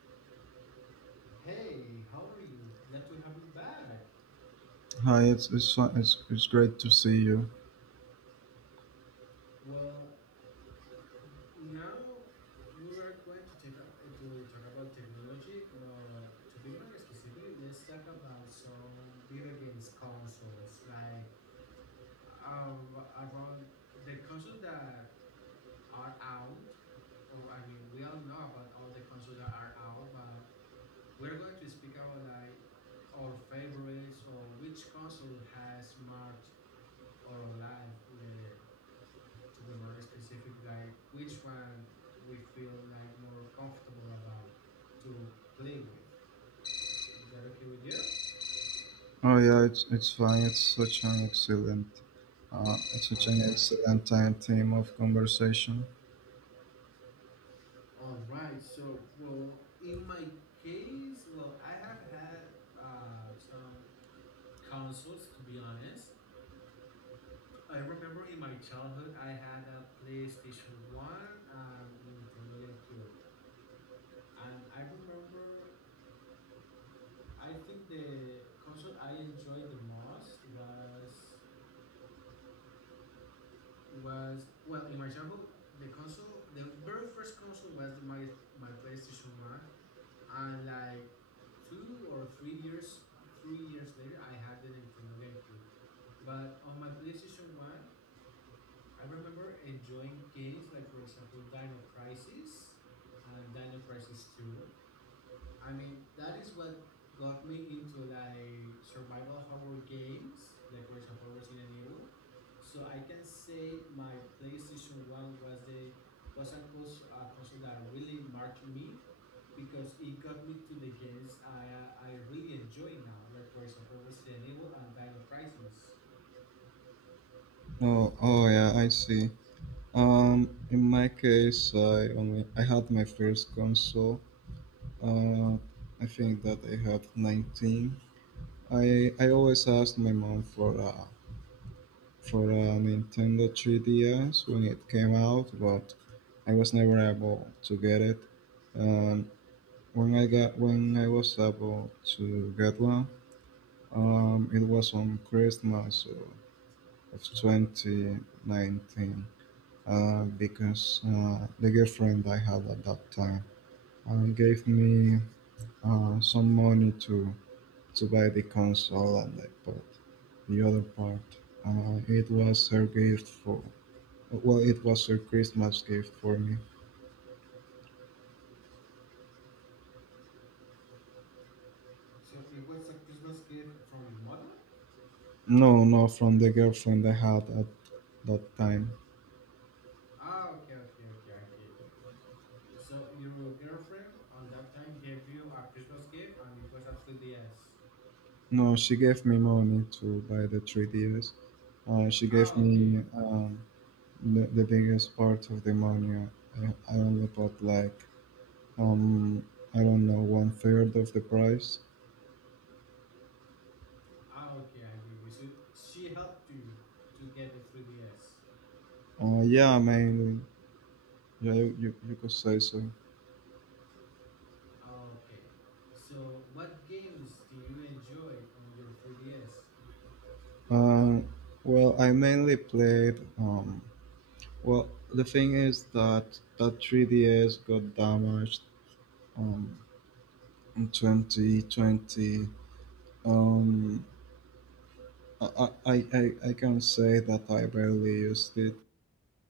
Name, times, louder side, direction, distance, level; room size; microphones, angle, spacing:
voice 1, 0.1-0.6 1.4-4.0 9.6-10.2 11.2-12.3 12.7-21.3 22.3-25.1 25.9-26.6 27.3-30.4 31.2-32.6 32.9-36.4 37.2-38.6 39.5-44.5 45.0-46.1 47.1-48.1 53.1-53.9 57.6-63.9 64.6-66.1 67.7-73.1 74.4-76.0 76.9-77.0 77.4-81.4 83.8-89.7 90.3-91.1 91.6-95.6 96.2-97.9 99.0-102.7 103.2-104.7 105.6-106.8 107.1-112.1 112.6-115.9 116.4-119.0 119.6-125.9 182.2-184.6 190.2-192.0 192.8-197.7 202.3-203.0 214.3-216.8 217.1-218.4 224.8-225.5 226.0-229.7, left 1 dB, 65° left, 3.6 m, -47 dB
voice 2, 4.9-7.5 49.2-51.8 52.5-55.9 127.8-129.3 129.9-134.2 135.0-135.6 136.0-138.0 138.7-141.0 142.3-145.8 146.5-147.4 147.7-148.2 148.7-149.2 149.9-153.1 153.9-156.2 157.3-159.3 159.9-163.4 164.1-165.2 165.8-167.3 168.0-169.8 170.5-171.2 171.6-173.2 173.5-173.6 174.3-176.6 185.5-187.6 188.2-188.9 198.5-201.3 201.9-203.6 204.2-206.3 206.5-207.9 208.8-209.4 209.7-211.8 219.2-220.4 221.4-222.9 230.7-231.3 231.6-233.8 234.6-234.9 235.1-236.2 236.6-238.5 239.4-239.8 240.8-242.5 243.2-244.0 245.4-248.7, right 6 dB, 75° right, 0.4 m, -27 dB
sound 1, 46.6-47.3 47.9-49.0 50.3-51.4 52.6-53.8, left 5 dB, 20° left, 0.5 m, -39 dB
sound 2, 127.6-128.2 128.6-129.2 129.6-130.2 130.5-131.1 131.5-132.0 132.5-133.1 133.4-134.1 134.4-135.1 135.4-136.0 136.4-137.0 137.3-137.9 138.3-138.9 139.3-139.9 140.3-140.9 141.2-141.8 142.2-142.8, right 1 dB, 40° right, 1.0 m, -46 dB
10.5 x 6.6 x 5.0 m
head